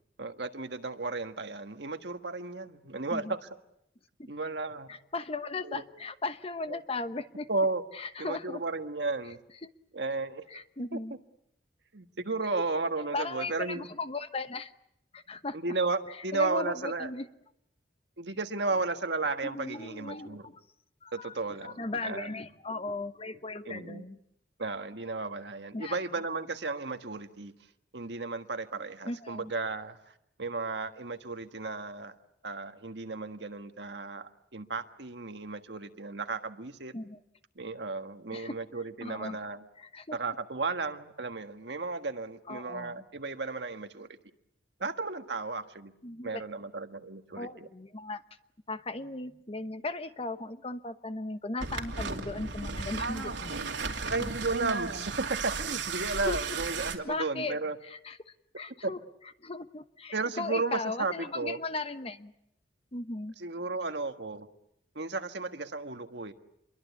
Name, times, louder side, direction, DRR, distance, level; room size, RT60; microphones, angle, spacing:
voice 1, 0.2-3.4 4.3-4.9 5.6-5.8 6.7-6.8 7.5-7.8 8.2-9.4 9.9-10.4 10.9-11.0 11.9-13.9 15.5-17.1 18.2-20.5 21.1-21.8 22.0-22.3 23.6-24.0 24.6-27.5 27.9-30.0 30.4-32.1 32.4-36.9 37.6-39.6 40.1-44.1 44.8-45.9 46.2-47.7 54.1-57.8 58.8-58.9 60.1-61.6 63.4-64.5 64.9-66.3, right 3 dB, 65° right, 7 dB, 1.6 m, -34 dB
voice 2, 4.9-7.5 7.9-8.6 9.6-9.7 10.5-11.2 13.1-14.7 15.1-15.6 16.1-17.3 19.4-20.6 21.0-21.3 21.6-24.2 25.7-26.1 28.8-29.5 36.9-37.2 38.3-38.5 39.0-39.4 39.8-40.2 42.5-43.0 46.0-46.4 47.4-48.2 48.7-54.3 56.2-56.4 57.0-57.6 57.8-58.2 58.6-59.0 59.4-62.3 62.9-63.4, left 3 dB, 30° left, 11 dB, 1.0 m, -37 dB
sound 1, 51.6-57.0, right 4 dB, 85° right, 2.8 m, -35 dB
27.5 x 22.5 x 8.3 m, 0.77 s
head